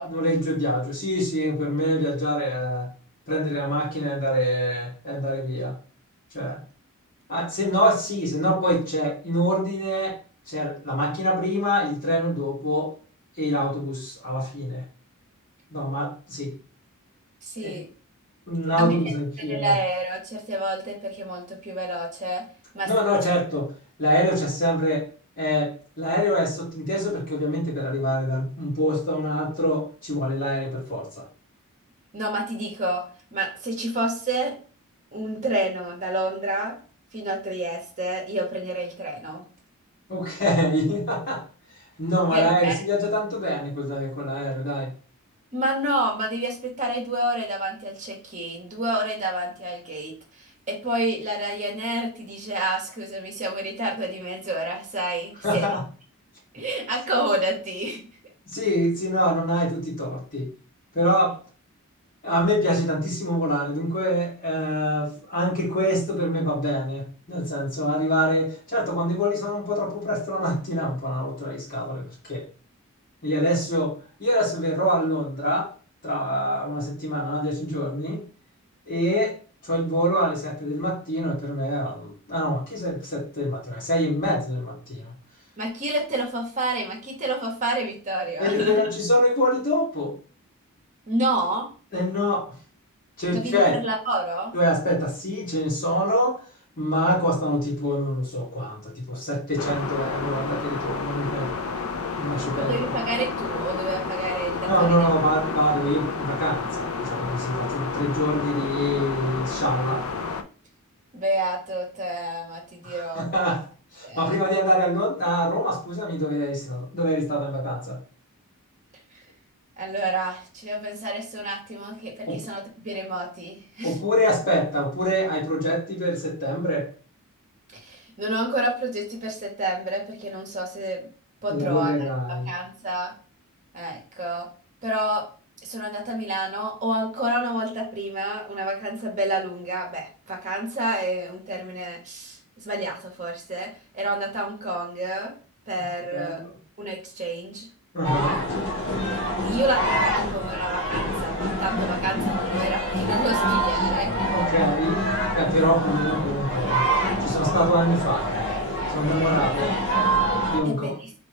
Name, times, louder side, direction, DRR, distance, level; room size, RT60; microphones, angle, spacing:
voice 1, 0.0-2.9 3.3-5.7 6.3-6.6 7.3-10.1 10.5-12.9 13.4-14.8 15.7-16.5 17.6-17.7 18.5-19.7 22.9-23.7 24.0-25.1 25.4-31.2 40.1-41.4 42.0-44.9 55.4-55.8 58.5-60.5 60.9-61.4 62.2-72.0 72.3-72.4 73.2-73.9 74.2-75.7 76.0-78.2 78.9-79.3 79.6-85.1 88.4-90.2 91.9-92.5 93.2-93.7 94.5-96.4 96.8-101.5 102.2-102.9 104.7-110.0 112.8-113.6 113.9-118.0 122.3-122.4 123.8-126.9 131.5-132.5 146.1-146.5 147.9-148.4 154.3-155.0 155.3-156.9 157.2-158.3 158.9-159.7 160.4-161.0, equal, 40° left, -5 dB, 2.4 m, -25 dB
voice 2, 17.4-17.9 18.8-19.0 19.4-22.4 22.7-22.9 32.1-33.0 33.3-34.5 35.1-36.8 37.1-39.4 42.3-42.8 45.5-50.1 50.4-55.8 56.5-58.0 85.6-88.8 91.1-91.7 93.3-94.6 102.5-105.0 111.1-113.6 114.0-114.4 119.1-119.2 119.8-124.0 127.7-131.1 131.4-131.9 132.4-133.1 133.7-134.5 134.8-135.2 135.6-145.3 145.7-146.4 146.8-147.7 149.0-154.1 160.6-161.0, right 1 dB, 35° right, 1 dB, 1.2 m, -29 dB
sound 1, 99.6-110.4, left 4 dB, 80° left, 0.5 m, -30 dB
sound 2, 148.0-160.6, right 1 dB, 55° left, 2.0 m, -25 dB
4.1 x 3.4 x 3.2 m, 0.38 s
head